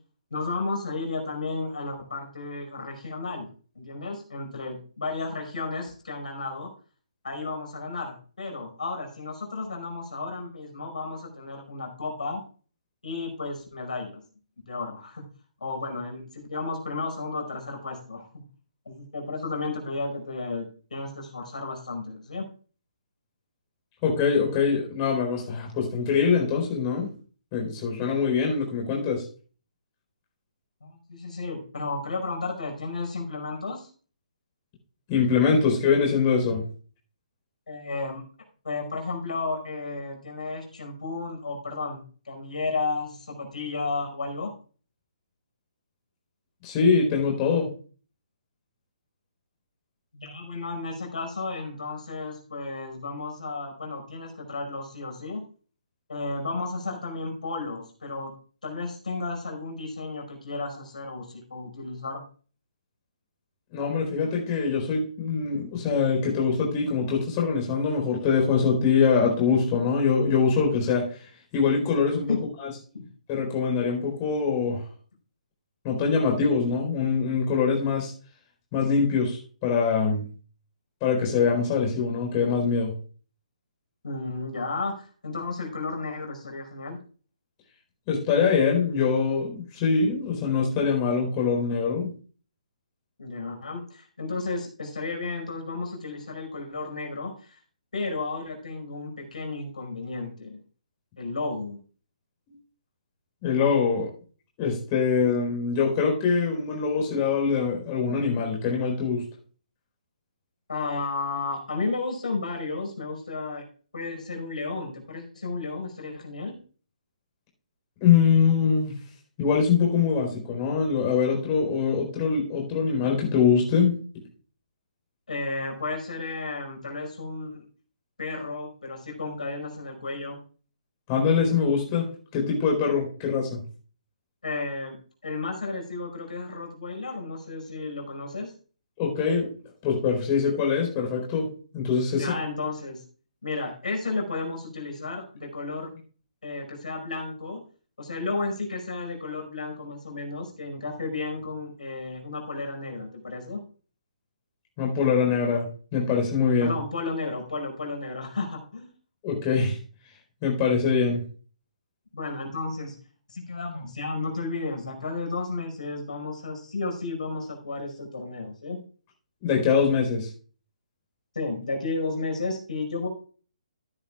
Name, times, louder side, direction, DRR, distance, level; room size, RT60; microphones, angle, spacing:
voice 1, 0.3-3.5 3.7-6.7 7.2-12.4 13.0-14.2 14.6-15.2 15.6-18.4 18.8-22.5 30.8-33.9 37.7-38.2 38.6-44.5 50.1-55.4 56.1-58.3 58.6-62.2 72.3-72.4 72.9-73.1 84.0-87.0 93.2-97.6 97.9-100.6 101.2-101.8 110.7-113.6 113.9-116.6 125.3-127.6 128.2-130.4 134.4-135.0 135.2-138.5 142.2-143.0 143.4-145.9 146.4-147.6 148.0-153.6 156.6-158.9 162.1-162.9 163.3-168.8 171.3-173.1, left 3 dB, 75° left, 3 dB, 5.2 m, -33 dB
voice 2, 24.0-27.1 27.5-29.3 35.1-36.6 46.6-47.7 63.7-71.2 71.5-72.3 72.6-72.7 73.3-74.8 75.8-78.1 78.7-80.2 81.0-82.9 88.1-92.1 103.4-104.1 104.6-109.2 118.0-118.9 119.4-124.0 131.1-132.1 132.3-133.6 139.0-139.5 139.8-142.3 154.8-155.7 155.9-156.8 159.2-159.8 160.4-161.2 169.4-170.3, left 5 dB, 30° left, 0 dB, 4.3 m, -23 dB
15.0 x 10.5 x 2.4 m, 0.40 s
figure-of-eight pair, 140°, 4 cm